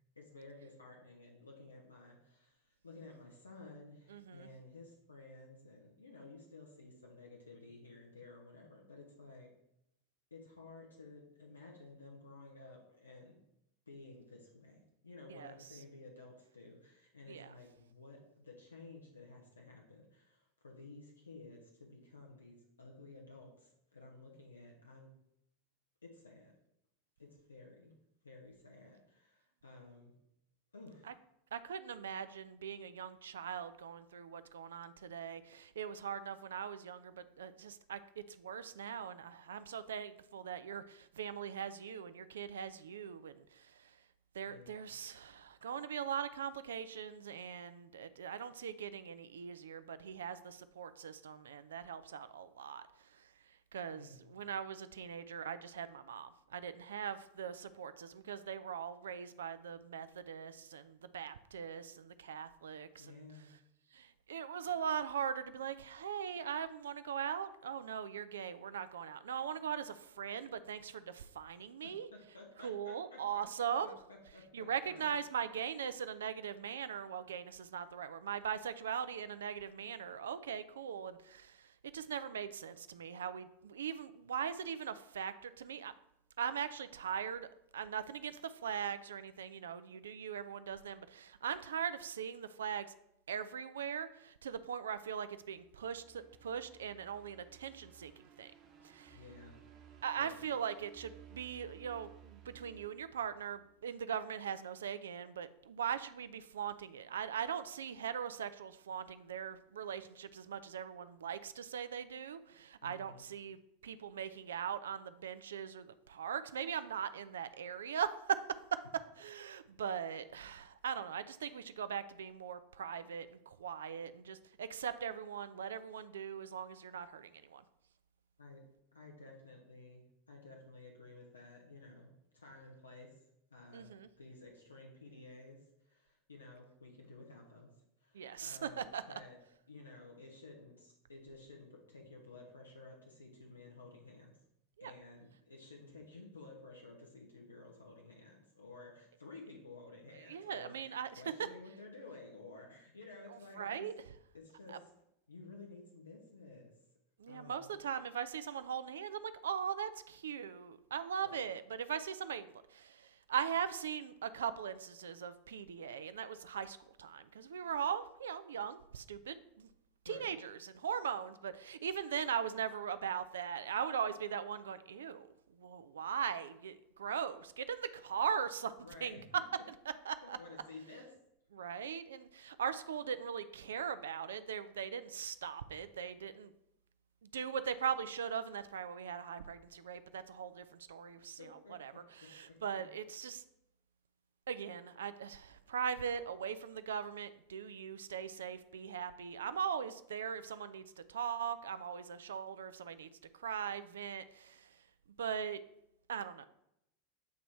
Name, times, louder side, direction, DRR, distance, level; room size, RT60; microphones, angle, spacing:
voice 1, 0.2-9.5 10.3-13.4 13.9-25.1 26.0-26.5 27.2-27.9 28.2-30.1 30.7-31.1 44.5-44.8 53.9-54.3 63.0-63.5 71.8-73.4 73.8-75.1 99.1-99.5 100.2-100.4 112.8-113.2 128.4-128.6 128.9-133.1 133.5-135.6 135.9-137.7 138.0-139.4 139.7-144.3 144.8-153.9 154.3-154.9 155.3-156.7 157.3-157.7 161.2-161.3 170.1-170.3 178.8-179.3 180.2-181.1 191.4-192.6, left 3 dB, 85° left, 0 dB, 1.0 m, -54 dB
voice 2, 4.1-4.5 15.3-15.5 17.3-17.5 31.0-31.1 31.5-44.0 44.3-53.3 53.7-63.3 63.9-72.1 72.6-74.0 74.5-85.9 86.4-92.9 93.3-98.1 98.4-98.5 98.8-99.2 100.0-118.4 118.7-118.8 119.2-127.6 133.7-134.1 138.1-139.0 144.8-144.9 150.3-151.5 153.3-153.9 154.7-154.8 157.2-169.7 170.1-175.3 175.6-178.7 179.0-179.2 180.1-180.4 181.5-186.5 187.2-193.4 194.5-203.1 203.3-204.8 205.2-205.6 206.1-206.4, right 8 dB, 75° right, 13 dB, 0.3 m, -40 dB
sound 1, 95.4-103.8, right 9 dB, 45° right, 1.1 m, -59 dB
8.2 x 2.9 x 4.7 m, 0.79 s
figure-of-eight pair, 85°, 0 cm